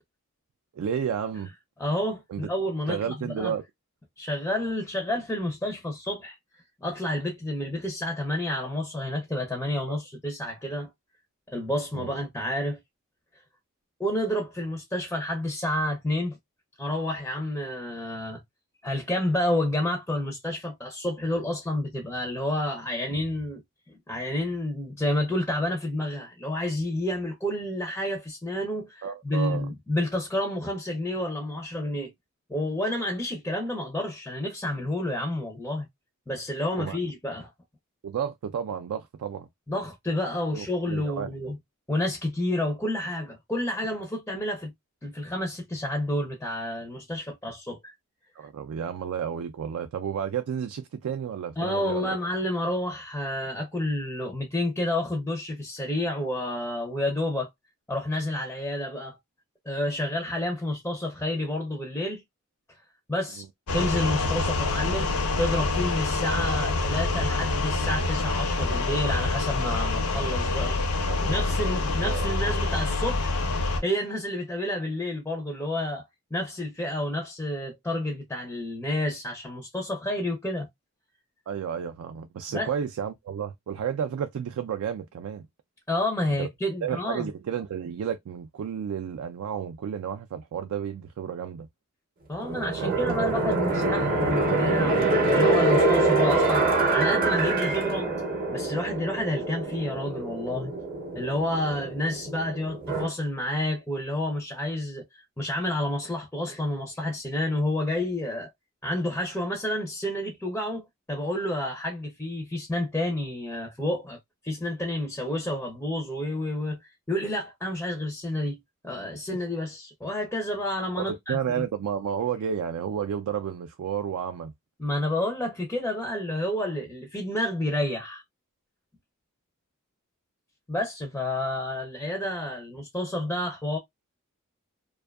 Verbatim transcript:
ليه يا عم؟ اهو انت من اول ما نطلع شغال فين بقى. دلوقتي؟ شغال شغال في المستشفى الصبح. اطلع البيت من البيت الساعه تمانية، على ما اوصل هناك تبقى تمانية ونص تسعة كده. البصمه بقى مم. انت عارف. ونضرب في المستشفى لحد الساعه اتنين. اروح يا عم، آه، هلكان بقى. والجماعه بتوع المستشفى بتاع الصبح دول اصلا بتبقى اللي هو عيانين. عيانين زي ما تقول تعبانه في دماغها، اللي هو عايز يجي يعمل كل حاجه في اسنانه بال... اه. بالتذكره ام خمسة جنيه ولا ام عشرة جنيه. و... وانا ما عنديش الكلام ده، ما اقدرش. انا نفسي اعمله له يا عم والله. بس اللي هو ما وما- فيش بقى. وضغط طبعا، ضغط طبعا. ضغط بقى شغل من وشغل كل نواحي. و... وناس كتيره وكل حاجه كل حاجه المفروض تعملها في في الخمس ست ساعات دول بتاع المستشفى بتاع الصبح. رب يا عم، الله يقويك والله. طب وبعد كده بتنزل شيفت تاني ولا اه بتعمل ايه والله يا ولا؟ معلم، اروح آه، اكل لقمتين كده واخد دش في السريع و... ويا دوبك اروح نازل على العياده بقى. آه، شغال حاليا في مستوصف خيري برضه بالليل. مم. بس تنزل مستوصف يا معلم، تضرب فيه من الساعه تلاتة لحد الساعه تسعة عشرة بالليل على حسب ما ما تخلص بقى. نفس ال... نفس الناس بتاع الصبح هي الناس اللي بتقابلها بالليل برضه، اللي هو نفس الفئه ونفس التارجت بتاع الناس عشان مستوصف خيري وكده. ايوه ايوه فاهمك، بس بس كويس يا عم والله. والحاجات دي على فكره بتدي خبره جامد كمان. اه ما انت هي لما كده بتعمل حاجه زي اه. كده انت بيجي لك من كل الانواع ومن كل النواحي، فالحوار ده بيدي خبره جامده. اه ما انا عشان كده بقى الواحد بيسرح وبتاع. اللي هو المستوصف ده اصلا على قد ما هيجي لي خبره، بس الواحد الواحد هلكان فيه يا راجل والله. اللي هو ناس بقى تقعد تفاصل معاك، واللي هو مش عايز، مش عامل على مصلحته اصلا ومصلحه سنانه. وهو جاي آه، عنده حشوه مثلا السنه دي بتوجعه. طب اقول له يا حاج في في سنان تاني آه، في بقك في سنان تاني مسوسه وهتبوظ و و و يقول لي لا انا مش عايز غير السنه دي، آه، السنه دي بس. وهكذا بقى على ما طب نقنع اشمعنى يعني؟ فيه. طب ما ما هو جه يعني هو جه وضرب المشوار وعمل. ما انا بقول لك في كده بقى، اللي هو اللي اللي فيه دماغ بيريح. بس فالعياده المستوصف ده حوار.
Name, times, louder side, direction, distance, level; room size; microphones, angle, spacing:
voice 1, 0.7-1.5 2.3-2.5 2.9-3.6 9.9-10.0 11.9-12.2 29.0-29.7 36.8-37.0 38.0-39.5 40.5-41.3 48.4-52.2 63.4-63.5 71.1-71.2 72.0-72.3 81.5-85.5 86.3-86.5 86.8-91.7 92.8-93.9 121.0-124.5, right 8 dB, 75° right, 0.3 m, -32 dB
voice 2, 1.8-3.5 4.2-6.4 6.8-10.9 11.5-12.8 14.0-16.4 16.8-18.4 18.8-23.6 23.9-32.1 32.5-35.9 36.3-37.5 39.7-41.6 41.9-44.7 45.0-47.8 51.6-57.5 57.9-59.2 59.7-62.2 63.1-63.4 63.7-65.1 65.4-70.8 71.2-73.4 73.8-76.0 76.3-80.7 82.5-82.7 85.9-87.3 92.3-98.1 98.5-100.7 101.1-108.5 108.8-114.2 114.4-116.8 117.1-118.6 118.8-121.6 124.8-128.2 130.7-133.8, left 1 dB, 10° left, 0.4 m, -29 dB
sound 1, 63.7-73.8, left 3 dB, 85° left, 0.7 m, -26 dB
sound 2, 92.4-103.1, right 2 dB, 40° right, 0.6 m, -25 dB
2.5 x 2.2 x 2.2 m
head